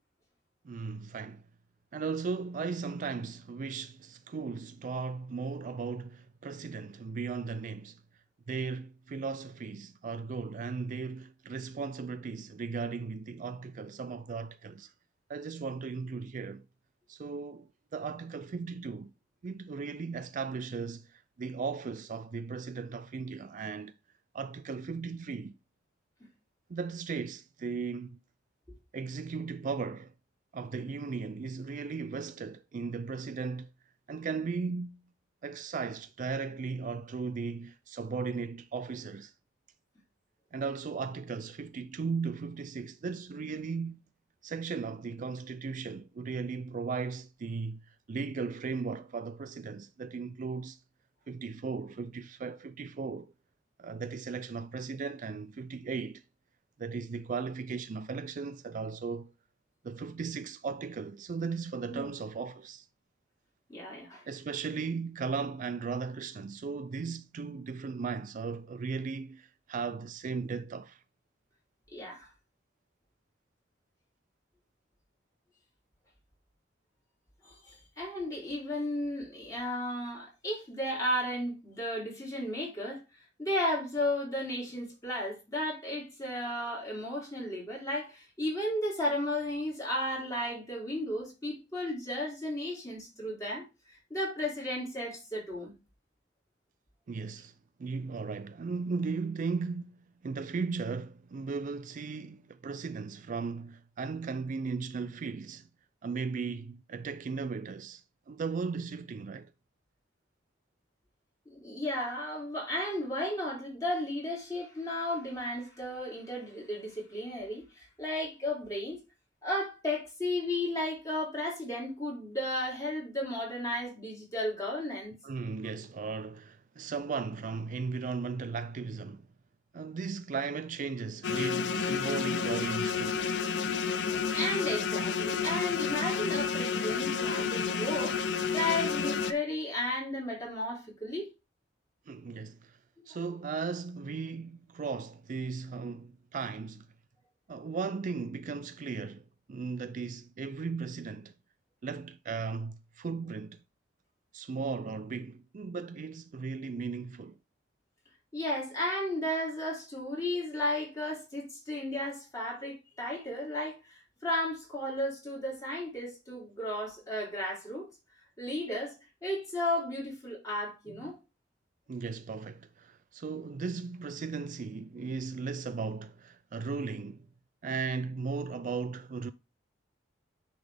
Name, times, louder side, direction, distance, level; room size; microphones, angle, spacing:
voice 1, 0.6-1.4 1.9-8.0 8.5-14.9 15.3-16.6 17.1-19.1 19.4-23.9 24.3-25.5 26.7-28.2 28.9-30.1 30.5-33.7 34.1-35.0 35.4-39.3 40.5-44.0 44.4-50.8 51.3-53.3 53.8-56.2 56.8-59.3 59.8-62.9 64.3-71.0 97.1-97.5 97.8-105.7 106.0-109.5 125.2-129.3 129.7-133.2 142.1-142.8 143.1-146.9 147.5-151.3 151.8-153.6 154.3-157.4 170.9-171.1 171.9-177.3 177.6-179.3, right 5 dB, 45° right, 0.4 m, -37 dB
voice 2, 63.7-64.2 71.9-72.3 77.4-83.0 83.4-95.7 111.5-119.0 119.4-125.2 134.3-141.3 158.3-167.9 168.4-168.9 169.2-171.2, left 1 dB, 20° left, 3.6 m, -34 dB
sound 1, 131.2-139.3, left 6 dB, 65° left, 0.6 m, -30 dB
9.6 x 3.9 x 3.4 m
head